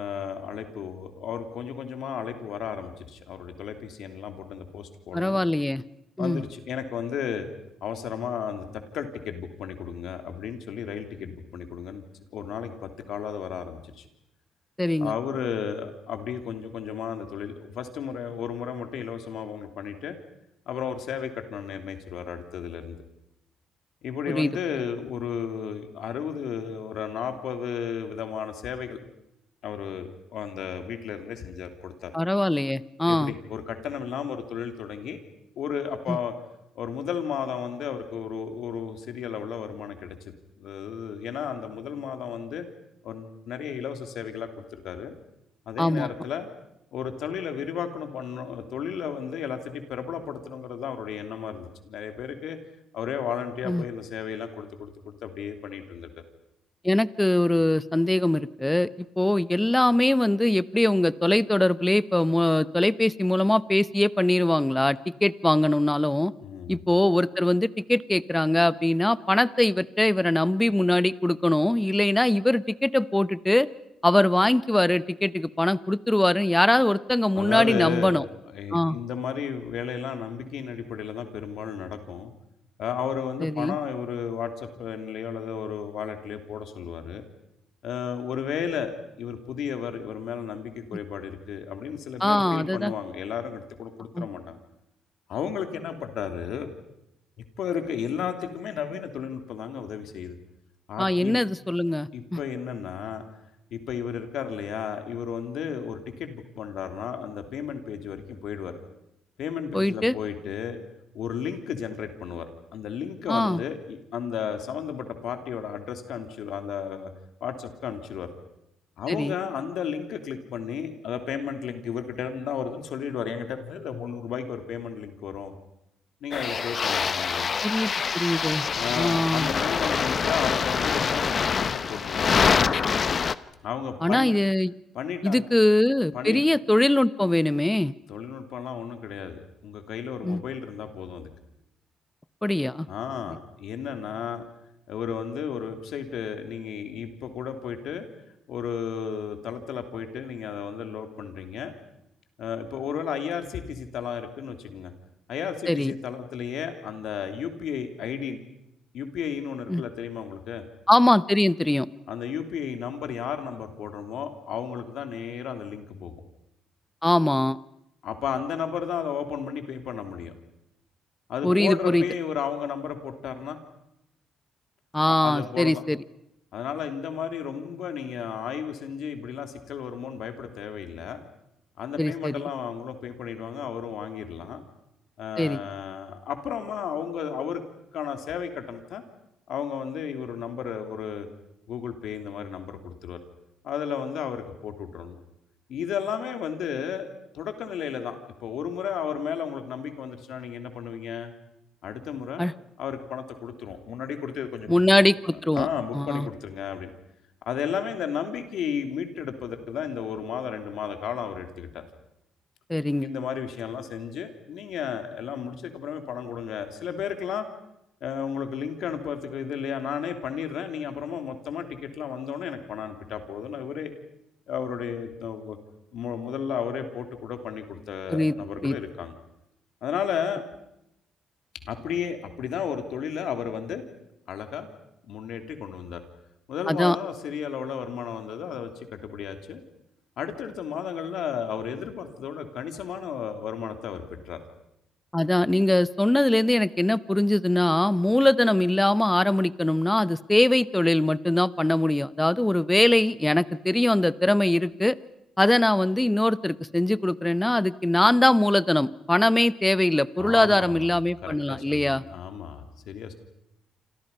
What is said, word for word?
அழைப்பு அவருக்கு கொஞ்சம் கொஞ்சமா அழைப்பு வர ஆரம்பிச்சுருச்சு. அவருடைய தொலைபேசி எண்லாம் போட்டு அந்த போஸ்ட் போடவும் பரவாயில்லையே! ம். வந்துருச்சு. எனக்கு வந்து அவசரமா அந்த தட்கல் டிக்கெட் புக் பண்ணி குடுங்க அப்படின்னு சொல்லி ரயில் டிக்கெட் புக் பண்ணி குடுங்கன்னு ஒரு நாளைக்கு பத்து காலாவது வர ஆரம்பிச்சுருச்சு. சரிங்க. அவரு அப்படியே கொஞ்சம் கொஞ்சமா அந்த தொழில் ஃபர்ஸ்ட்டு முறை ஒரு முறை மட்டும் இலவசமா அவங்களுக்கு பண்ணிட்டு, அப்புறம் ஒரு சேவை கட்டணம் நிர்ணயிச்சுருவாரு அடுத்ததுலருந்து. இப்படி புரியுது, வந்து புரியுது. ஒரு அறுபது ஒரு நாற்பது விதமான சேவைகள் அவரு அந்த வீட்ல இருந்தே செஞ்சார், கொடுத்தார். பரவாயில்லையே! ஆ. எப்படி? ஒரு கட்டணம் இல்லாம ஒரு தொழில் தொடங்கி, ஒரு அப்ப ம். ஒரு முதல் மாதம் வந்து அவருக்கு ஒரு ஒரு சிறிய அளவுல வருமானம் கிடைச்சது. அதாவது ஏன்னா, அந்த முதல் மாதம் வந்து ஒரு நெறைய இலவச சேவைகளா குடுத்துருக்காரு. அதே ஆமா. நேரத்தில ஒரு தொழில விரிவாக்கணும் பண்ணணும். தொழில வந்து எல்லாத்துட்டயும் பிரபலப்படுத்தணுங்கிறது தான் அவருடைய எண்ணமா இருந்துச்சு. நெறைய பேருக்கு அவரே வாலண்டரியா ம். போய் இந்த சேவையெல்லாம் குடுத்து, குடுத்து, குடுத்து அப்படியே பண்ணிட்டு இருந்திருக்காரு. எனக்கு ஒரு சந்தேகம் இருக்கு. இப்போ எல்லாமே வந்து எப்படி அவங்க தொலைத்தொடர்புலயே இப்போ மொ தொலைபேசி மூலமா பேசியே பண்ணிருவாங்களா? டிக்கெட் வாங்கணும்னாலும், ம். இப்போ ஒருத்தர் வந்து டிக்கெட் கேட்குறாங்க அப்படின்னா, பணத்த இவர்ட்ட இவர நம்பி முன்னாடி குடுக்கணும். இல்லைன்னா இவரு டிக்கெட்ட போட்டுட்டு, அவர் வாங்கிக்குவாரு, டிக்கெட்டுக்கு பணம் குடுத்துருவாருன்னு யாராவது ஒருத்தங்க முன்னாடி அதாவது நம்பணும். இ ஆ, இந்த மாரி வேலையெல்லாம் நம்பிக்கையின் அடிப்படையில தான் பெரும்பாலும் நடக்கும். அ அவரு வந்து சரி. பணம் இவரு WhatsApp எண்லயோ அல்லது ஒரு வாலெட்லயோ போட சொல்லுவாரு. அ ஒருவேள இவர் புதியவர், இவர் மேல நம்பிக்கை குறைபாடு இருக்கு அப்படின்னு சில ஆ, பேர் ஃபீல் அததான். பண்ணுவாங்க. எல்லாரும் எடுத்து கூட குடுத்துற மாட்டாங்க. அவங்களுக்கு என்ன பண்ட்டாரு, இப்ப இருக்க எல்லாத்துக்குமே நவீன தொழில்நுட்பம் தாங்க உதவி செய்யுது. ஆ ஆ, இப் என்னது சொல்லுங்க? இப்ப என்னன்னா, இப்ப இவரு இருக்காரு இல்லையா? இவரு வந்து ஒரு டிக்கெட் புக் பண்றாருன்னா, அந்த பேமெண்ட் பேஜ் வரைக்கும் போயிடுவாரு. பேமெண்ட் பேஜ்ல போயிட்டு போயிட்டு, ஒரு லிங்க் ஜெனரேட் பண்ணுவார். அந்த லிங்க்க ஆ, வந்து இ அந்த சம்மந்தப்பட்ட பார்ட்டியோட அட்ரஸ்க்கு அனுப்பிச்சு அந்த WhatsAppக்கு அனுப்பிச்சுருவாரு. சரி. அவங்க அந்த லிங்க்க கிளிக் பண்ணி, அதாவது பேமெண்ட் லிங்க் இவர்கிட்ட இருந்து தான் வருதுன்னு சொல்லிடுவாரு. என்கிட்ட இருந்து இந்த ரூ. முந்நூறு ஒரு பேமெண்ட் லிங்க் வரும். நீங்க அதில பே பண்ணிருங்க அப்படின்னு. புரியுது, புரியுது. ஆ ஆ. அந்த பேமெண்ட் லிங்க்ல அவங்க வந்து டிக்கெட் போட்டுருவாங்க. அவங்க ஆனா பண் இது பண்ணிட்டாங்க. இதுக்கு பண்ணி பெரிய தொழில்நுட்பம் வேணுமே! தொழில்நுட்பம்லாம் ஒண்ணும் கிடையாது. உங்க கையில ஒரு ம். மொபைல் இருந்தா போதும் அதுக்கு. அப்படியா? ஆ சரி. என்னன்னா, இவரு வந்து ஒரு வெப்சைட்டு நீங்க இப்ப கூட போயிட்டு, ஒரு தளத்தில போயிட்டு நீங்க அத வந்து லோட் பண்றீங்க. அ இப்போ ஒரு வேள ஐஆர்சிடிசி தளம் இருக்குன்னு வச்சுக்கங்க. சரி. ஐஆர்சிடிசி தளத்திலேயே அந்த யுபிஐ ஐடி யுபிஐன்னு ஒண்ணு ம். இருக்குல்ல தெரியுமா உங்களுக்கு? ஆமா. தெரியும், தெரியும். அந்த யுபிஐ நம்பர் யார் நம்பர் போடுறோமோ, அவங்களுக்கு தான் நேரா அந்த லிங்க் போகும். ஆமா. அப்ப அந்த நபர் தான் அத ஓப்பன் பண்ணி பே பண்ண முடியும். அது புரியுது, புரியுது. போடுறப்பயே இவரு அவங்க நம்பர போட்டாருன்னா, ஆ, அ அது சரி, போடலாம். சரி. அதனால இந்த மாரி ரொம்ப நீங்க ஆய்வு செஞ்சு இப்படிலாம் சிக்கல் வருமோன்னு பயப்பட தேவையில்ல. அந்த சரி, பேமெண்ட் சரி, எல்லாம் அவங்களும் பே பண்ணிடுவாங்க. அவரும் வாங்கிர்லாம். அ சரி. அப்புறமா அவங்க அவருக்கான சேவை கட்டணத்த அவங்க வந்து இவரு நம்பர ஒரு Google Pay இந்த மாரி நம்பர் குடுத்துருவாரு. அதுல வந்து அவருக்கு போட்டு விட்டுறணும். இதெல்லாமே வந்து தொடக்க நிலையில தான். இப்போ ஒரு முறை அவர் மேல உங்களுக்கு நம்பிக்கை வந்துருச்சுன்னா, நீங்க என்ன பண்ணுவீங்க? அடுத்த முறை அ அவருக்கு பணத்த குடுத்துருவோம். முன்னாடியே குடுத்து இத கொஞ்சம் புக் முன்னாடி ஆ குடுத்துருவோம். ஆ, புக் பண்ணி குடுத்துருங்க அப்படின்னு. அது எல்லாமே இந்த நம்பிக்கையை மீட்டெடுப்பதற்கு தான் இந்த ஒரு மாதம், ரெண்டு மாத காலம் அவர் எடுத்துக்கிட்டார். சரிங்க. இந்த மாரி விஷயம்லாம் செஞ்சு, நீங்க எல்லாம் முடிச்சதுக்கு அப்புறமே பணம் குடுங்க. சில பேருக்குலாம் அ உங்களுக்கு லிங்க் அனுப்புறதுக்கு இது இல்லையா? நானே பண்ணிடுறேன். நீங்க அப்புறமா மொத்தமா டிக்கெட்லாம் வந்தோனே எனக்கு பணம் அனுப்பிட்டா போதும்ன்னு இவரே அவருடைய அ மு முதல்ல அவரே போட்டு கூட பண்ணி குடுத்த புரியுது, நபர்களும் புரியுது. இருக்காங்க. அதனால அப்படியே அப்படிதான் ஒரு தொழில அவர் வந்து அழகா முன்னேற்றி கொண்டு வந்தார். முதல் அதான். மாதம் சிறிய அளவுல வருமானம் வந்தது. அத வச்சு கட்டுப்படியாச்சு. அடுத்தடுத்த மாதங்கள்ல அவர் எதிர்பார்த்தத விட கணிசமான வருமானத்த அவர் பெற்றார். அதான். நீங்க சொன்னதுலேருந்து எனக்கு என்ன புரிஞ்சுதுன்னா, மூலதனம் இல்லாம ஆரம்பிக்கணும்னா, அது சேவை தொழில் மட்டும் தான் பண்ண முடியும். அதாவது ஒரு வேலை எனக்கு தெரியும் அந்த திறமை இருக்கு. அத நான் வந்து இன்னொருத்தருக்கு செஞ்சு குடுக்குறேன்னா, அதுக்கு நான் தான் மூலதனம். பணமே தேவையில்ல. பொருளாதாரம் ஆமாமா. இல்லாமயே கரெக்ட்டா பண்ணலாம் இல்லையா? சொன்னீங்க. ஆமா. சரியா சொ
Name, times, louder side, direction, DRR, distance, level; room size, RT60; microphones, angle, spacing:
voice 1, 0.0-5.4 6.2-7.5 7.8-8.7 8.9-12.0 12.3-14.0 15.0-20.2 20.7-23.0 24.0-29.0 29.6-32.1 33.1-35.2 35.6-36.3 36.7-42.6 43.0-45.1 45.7-46.5 46.9-52.6 52.9-56.1 66.4-66.8 77.3-78.2 78.5-82.3 82.8-87.3 87.8-94.6 95.3-96.7 97.6-100.3 100.9-101.4 102.1-103.2 103.7-108.7 109.4-110.8 111.1-117.1 117.4-118.3 119.0-125.5 126.2-127.5 128.8-132.3 133.6-134.3 134.9-135.5 136.1-136.4 138.1-141.3 142.9-144.4 144.9-148.1 148.5-151.8 152.4-154.9 155.3-158.4 158.9-160.6 162.1-166.1 168.0-170.3 171.3-173.6 175.1-175.8 176.5-181.2 181.8-184.6 185.2-187.6 187.9-189.0 189.5-191.3 191.7-193.2 193.6-195.2 195.7-197.1 197.3-198.2 198.4-201.3 201.8-202.4 202.8-205.1 205.5-206.9 207.5-211.8 213.0-217.4 218.0-223.9 224.5-225.6 225.9-229.2 229.8-230.4 231.6-233.8 234.3-234.7 235.0-236.0 236.5-239.6 240.2-244.4 260.2-260.9 261.2-263.1, left 8 dB, 75° left, 6 dB, 3.1 m, -33 dB
voice 2, 5.1-5.8 6.2-6.4 14.8-15.1 24.3-24.5 32.1-33.3 36.1-36.2 45.8-46.1 53.6-53.8 56.8-66.3 66.7-73.7 74.0-78.2 78.7-79.0 83.4-83.8 92.2-92.9 94.2-94.3 101.0-102.4 109.7-110.1 113.3-113.6 119.1-119.3 127.6-128.7 128.9-129.5 134.0-134.7 135.2-137.9 140.2-140.4 142.4-142.9 155.7-155.9 159.7-159.8 160.9-161.9 167.0-167.6 171.4-172.0 174.9-176.0 182.0-182.4 185.4-185.6 202.4-202.5 204.7-205.7 205.9-206.3 212.7-213.1 228.1-228.4 228.6-228.7 236.7-237.0 245.1-255.0 255.4-262.0, left 1 dB, 10° left, 16 dB, 0.8 m, -22 dB
sound 1, 126.3-133.3, left 6 dB, 45° left, 0.9 m, -25 dB
27.5 x 27.5 x 5.6 m, 0.83 s
cardioid pair, 90°, 0 cm